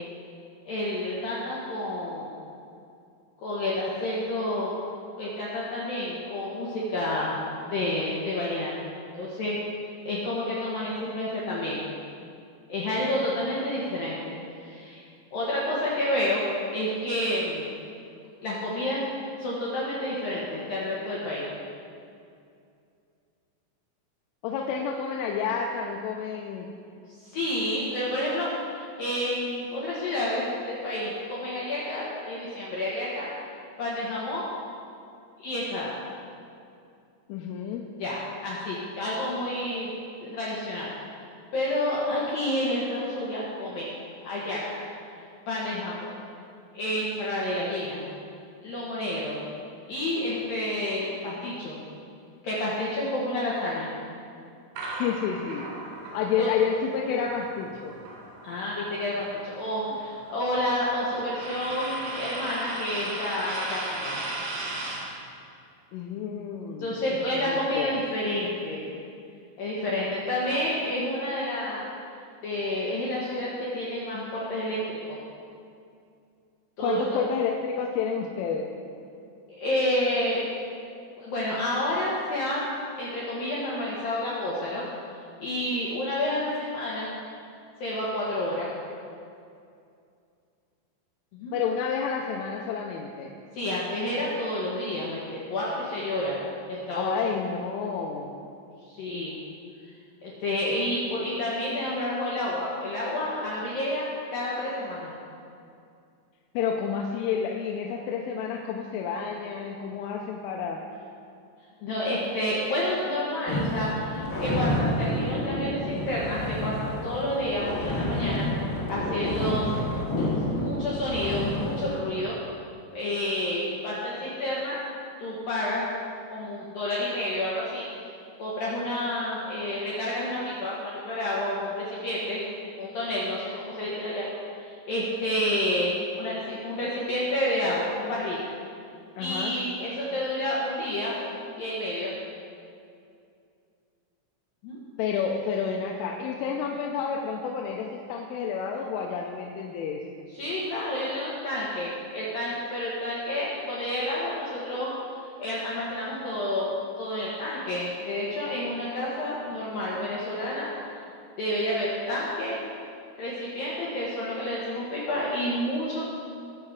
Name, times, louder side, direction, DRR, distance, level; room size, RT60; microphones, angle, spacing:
voice 1, 0.6-2.4 3.4-4.7 5.2-7.4 7.7-8.7 9.1-9.6 10.1-11.8 12.7-15.0 15.3-16.4 16.7-17.7 18.4-19.0 19.4-21.5 27.3-28.5 29.0-33.3 33.8-34.5 35.4-36.0 38.0-39.9 40.2-40.9 41.5-43.9 44.2-44.8 45.5-46.2 46.7-48.0 48.6-49.4 49.9-51.8 52.4-53.9 56.4-56.5 58.4-64.2 66.8-68.8 69.6-71.9 72.4-75.2 76.8-77.2 79.5-80.4 81.2-82.7 83.0-84.9 85.4-87.1 87.8-88.7 91.3-91.5 93.5-95.2 95.5-96.4 96.7-97.1 98.9-99.4 100.2-105.1 111.8-118.5 118.9-119.7 120.2-122.4 122.9-124.8 125.2-125.9 126.3-127.8 128.4-132.4 132.7-134.2 134.6-138.4 139.2-142.1 144.6-144.8 150.3-154.9 155.2-156.7 157.0-160.7 161.4-162.6 163.2-166.0, left 1 dB, 60° left, -7 dB, 2.8 m, -29 dB
voice 2, 24.4-26.7 37.3-37.8 55.0-55.7 56.1-58.0 59.9-60.0 65.9-68.0 76.8-78.7 91.5-93.3 96.9-98.3 106.5-110.8 139.2-139.6 145.0-150.0, left 6 dB, 90° left, 0 dB, 3.2 m, -30 dB
sound 1, 54.8-58.8 59.1-65.1, right 2 dB, 90° right, 5.8 m, -36 dB
sound 2, 113.5-122.0, left 1 dB, 40° left, 1.1 m, -29 dB
20.5 x 7.5 x 4.7 m, 2.5 s
omnidirectional pair, 5.5 m